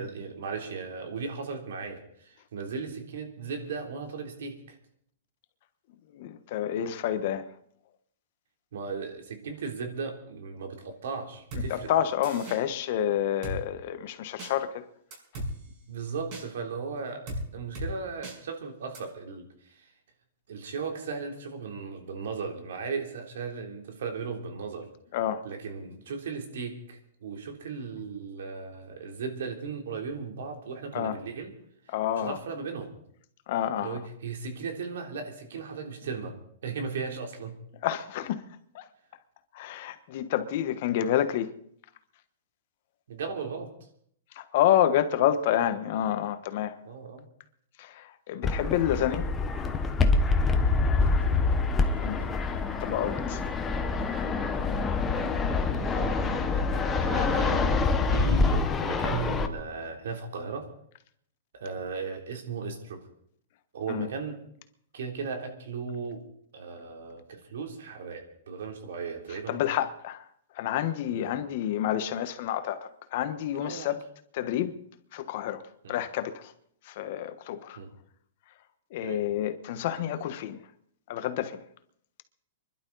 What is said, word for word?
معلش يا ودي حصلت معايا، نزل لي سكينه زبده وانا طالب ستيك. انت ايه الفايدة يعني؟ ما سكينه الزبده ما بتقطعش، بتفرق. متقطعش، اه ما فيهاش، آه، مش مشرشرة كده. بالظبط، فاللي هو المشكله اكتشفت متاخر ال- الشوك سهل انت تشوفه بال- بالنظر، المعالق سهل سهل ان انت تفرق بينهم بالنظر، اه لكن شوكة الستيك وشوكة ال- الزبدة الاتنين قريبين من بعض، واحنا كنا اه بالليل مش هتعرف اه تفرق ما بينهم. اه اللي هو اه هي السكينة تلمع، لا السكينة حضرتك مش تلمع هي ما فيهاش اصلا. دي طب دي كان جايبها لك ليه؟ جرب الغلط. اه جت غلطة يعني، اه اه تمام. اه اه. بتحب اللازانيا؟ طبقة او بيتزا؟ في مكان آه، هنا في القاهرة آه، اسمه استرو. هو مم. المكان كده كده أكله آه، كفلوس حراق بطريقة مش طبيعية طب تقريبا. بالحق، انا عندي مم. عندي معلش انا اسف ان أنا قطعتك، عندي يوم اه معاك. السبت تدريب في القاهرة، مم. رايح كابيتال في اكتوبر. مم. أيوه. إيه تنصحني اكل فين؟ اتغدى فين؟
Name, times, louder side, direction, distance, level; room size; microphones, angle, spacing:
voice 1, 0.0-4.8 8.7-11.9 15.9-19.9 20.5-24.9 25.4-31.5 31.9-32.9 33.8-36.4 36.6-37.6 43.1-43.7 46.8-47.2 50.9-51.4 52.0-52.4 55.5-60.6 61.5-63.0 63.7-64.4 64.9-66.2 66.5-69.6 71.1-71.3 73.6-74.0 75.8-75.9 77.8-77.9 79.0-79.2, right 5 dB, 75° right, 3.4 m, -36 dB
voice 2, 6.1-7.4 11.7-14.8 25.1-25.4 30.9-31.2 31.9-32.4 33.5-34.0 37.8-38.4 38.7-38.9 39.5-41.5 44.3-46.8 47.8-49.3 52.0-52.2 52.8-53.4 63.9-64.1 69.5-70.2 70.5-74.0 74.3-74.7 75.1-75.6 75.9-76.5 76.8-77.8 78.9-80.6 81.1-81.6, left 11 dB, 50° left, 1.3 m, -28 dB
Drum kit, 11.5-11.7 12.2-12.6 13.4-13.6 14.4-14.5 15.1-15.5 16.3-16.4 17.3-17.4 17.7-17.9 18.2-18.4 18.9-19.0, right 1 dB, 40° right, 6.1 m, -35 dB
Fixed-wing aircraft airplane, 48.4-59.5, left 4 dB, 15° left, 1.1 m, -26 dB
25.5 x 11.5 x 4.1 m
hypercardioid pair, 155°, 0 cm